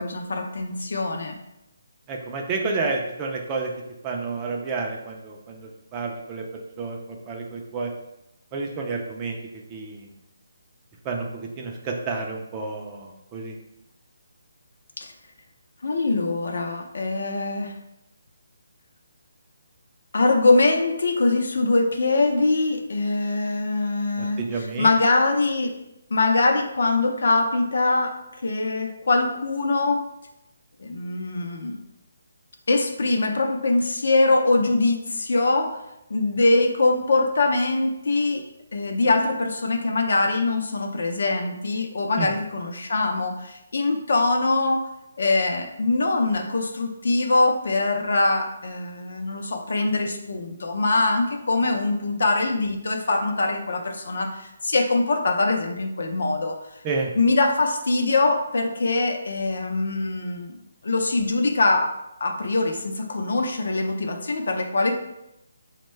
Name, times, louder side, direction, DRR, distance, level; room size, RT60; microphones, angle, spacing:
voice 1, 0.0-1.4 15.0-15.1 15.8-17.8 20.1-24.4 24.8-25.7 26.1-28.2 28.4-30.0 30.8-31.8 32.7-35.8 36.1-38.4 38.7-44.9 45.2-56.6 57.2-60.6 60.8-61.9 62.2-64.9, left 2 dB, 65° left, 3 dB, 0.5 m, -23 dB
voice 2, 2.1-3.7 4.0-7.9 8.5-9.4 9.7-10.1 11.0-13.6 24.2-24.9 42.2-42.3 56.8-57.1, right 4 dB, 15° right, 0 dB, 0.3 m, -30 dB
4.3 x 2.2 x 3.1 m, 0.86 s
hypercardioid pair, 170°, 0 cm